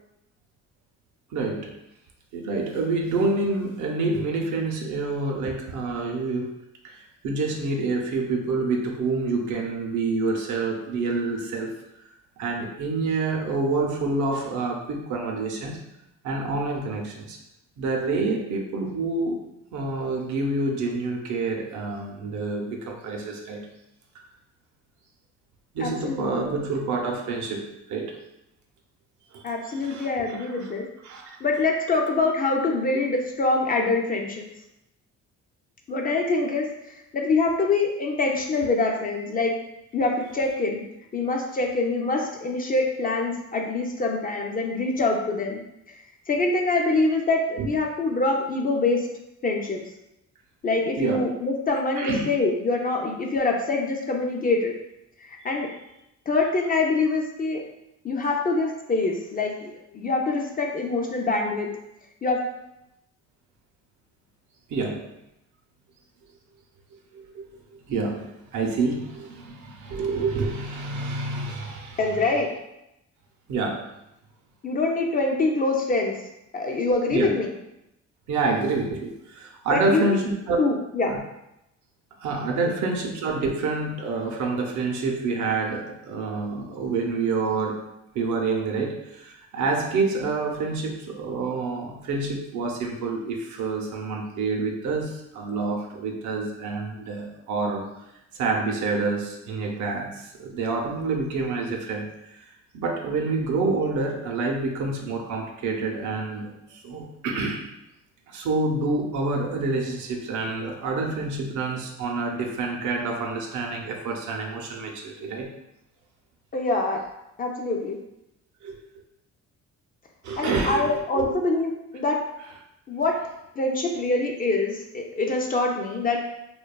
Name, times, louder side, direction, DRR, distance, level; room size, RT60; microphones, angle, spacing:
voice 1, 1.3-1.7 2.3-6.5 6.8-11.8 12.4-15.8 16.2-17.4 17.8-19.4 19.7-23.7 25.7-28.2 29.3-30.7 31.0-31.4 47.6-47.7 51.0-51.2 52.0-52.3 64.7-65.1 67.1-67.4 67.7-72.1 73.5-73.9 77.1-77.3 78.3-80.8 81.1-81.2 82.2-87.9 88.1-97.9 98.3-102.4 102.7-107.7 108.3-115.5 118.6-118.8 120.2-121.4, right 3 dB, 70° right, 1 dB, 0.6 m, -28 dB
voice 2, 25.8-26.5 29.4-30.9 31.4-34.4 35.9-36.7 37.1-39.5 39.9-40.8 41.1-45.6 46.3-49.1 49.4-49.8 50.6-54.7 55.2-55.7 56.3-57.6 58.0-61.7 62.2-62.4 72.0-72.5 74.6-76.2 76.5-77.5 79.7-80.1 80.6-81.1 116.5-117.0 117.4-118.0 120.4-122.2 122.9-123.2 123.6-126.2, left 3 dB, 30° left, 1 dB, 0.4 m, -25 dB
2.7 x 2.2 x 2.2 m, 0.86 s
cardioid pair, 90°, 30 cm